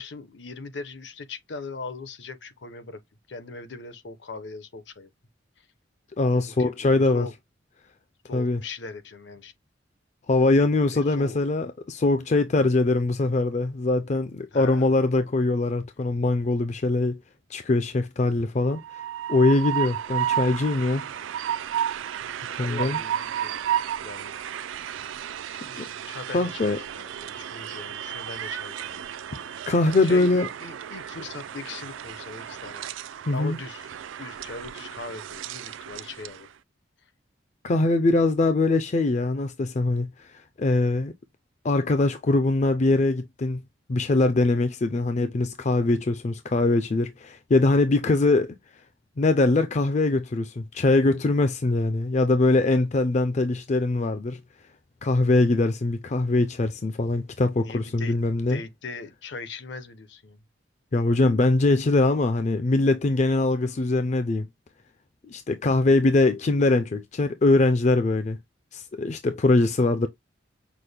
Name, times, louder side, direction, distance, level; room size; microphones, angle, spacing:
voice 1, 0.0-3.0 3.3-5.1 6.3-7.3 8.3-9.5 10.9-11.5 14.5-14.9 22.5-23.6 24.0-24.3 25.4-29.0 29.4-33.9 34.2-36.5 57.6-58.2 58.5-60.4 63.6-63.8, left 4 dB, 65° left, 0.8 m, -40 dB
voice 2, 6.2-7.3 8.3-8.6 10.3-17.2 17.5-18.8 19.3-21.1 22.6-23.0 25.8-25.9 26.3-26.8 29.7-30.5 33.3-33.6 37.6-41.1 41.6-43.6 43.9-48.5 49.2-54.4 55.0-58.6 60.9-64.5 65.3-68.4 68.7-70.1, left 2 dB, 35° left, 0.4 m, -22 dB
Train, 18.7-36.5, right 10 dB, 85° right, 0.4 m, -33 dB
6.0 x 2.1 x 3.3 m
head